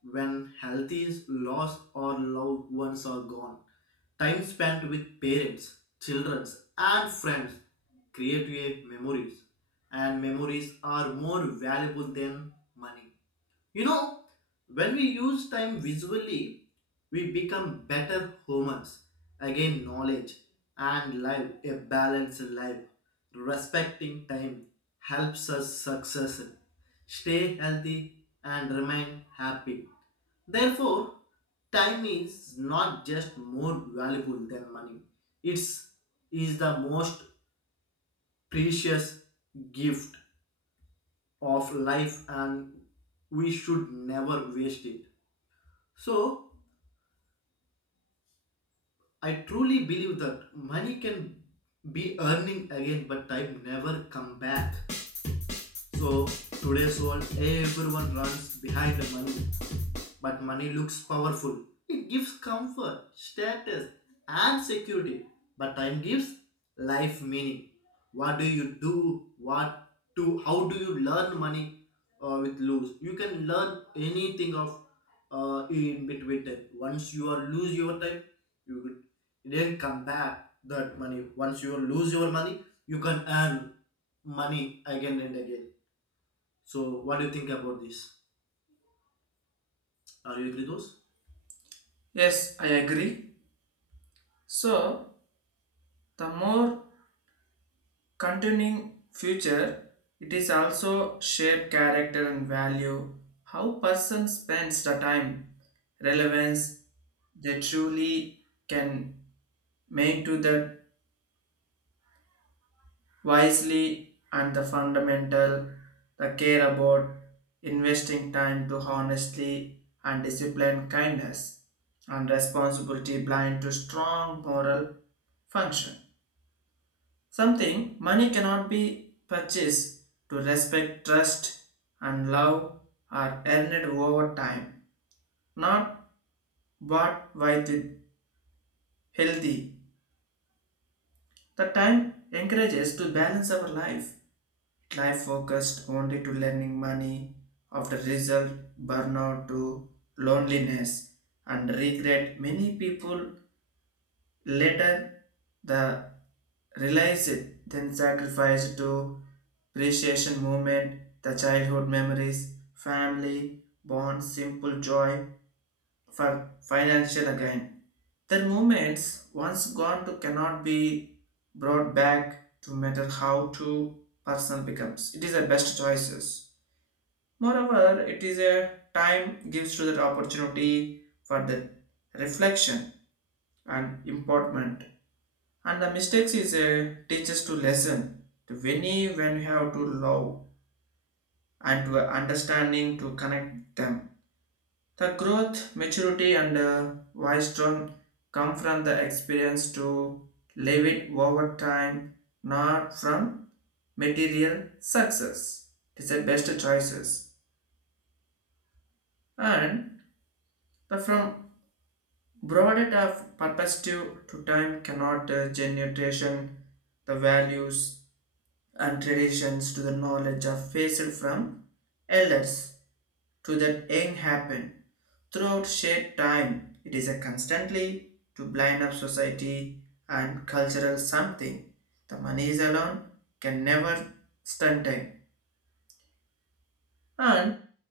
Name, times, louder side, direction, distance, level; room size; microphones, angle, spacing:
voice 1, 0.0-3.5 4.2-5.7 6.0-7.5 8.1-9.3 9.9-12.5 12.8-13.1 13.7-14.2 14.7-16.5 17.1-19.0 19.4-20.3 20.8-22.8 23.3-24.6 25.0-26.5 27.1-28.1 28.4-29.8 30.5-31.1 31.7-35.0 35.4-35.8 36.3-37.1 38.5-39.2 39.5-40.1 41.4-42.7 43.3-45.0 46.0-46.4 49.2-51.4 51.8-54.8 56.0-56.4 56.6-59.4 60.2-61.6 61.9-63.9 64.3-65.2 65.6-66.3 66.8-67.6 68.1-69.8 70.2-71.7 72.2-74.8 75.3-78.2 78.7-78.9 79.4-80.4 80.6-82.6 82.9-83.7 84.2-85.6 86.7-88.1 90.2-90.9, left 1 dB, 60° left, 1.1 m, -31 dB
sound 1, 54.6-60.1, equal, 30° left, 1.2 m, -33 dB
voice 2, 92.1-93.3 94.5-95.1 96.2-96.8 98.2-99.8 100.2-105.5 106.0-106.7 107.4-108.3 108.7-109.2 109.9-110.7 113.2-114.0 114.3-115.9 116.2-117.3 117.6-121.5 122.1-124.9 125.5-126.0 127.3-129.9 130.3-131.5 132.0-132.8 133.1-134.8 135.6-136.0 136.8-138.0 139.1-139.8 141.6-144.1 144.9-147.4 147.7-149.9 150.2-151.0 151.5-153.3 154.5-155.1 155.6-156.2 156.7-159.3 159.7-163.6 163.8-165.3 166.2-167.8 168.3-171.0 171.5-172.4 172.6-173.9 174.3-176.4 177.4-181.0 181.3-181.8 182.1-182.9 183.7-184.9 185.6-188.2 188.5-190.5 191.6-194.1 195.0-197.9 198.3-200.2 200.6-202.1 202.4-203.4 204.0-205.6 206.0-207.2 209.4-210.0 210.9-211.5 212.4-216.7 217.1-218.0 218.8-221.6 222.1-222.7 223.4-224.8 225.3-231.6 232.1-233.1 233.4-234.1 234.5-235.1 237.2-237.5, right 4 dB, 85° right, 0.8 m, -27 dB
5.1 x 2.7 x 2.5 m
head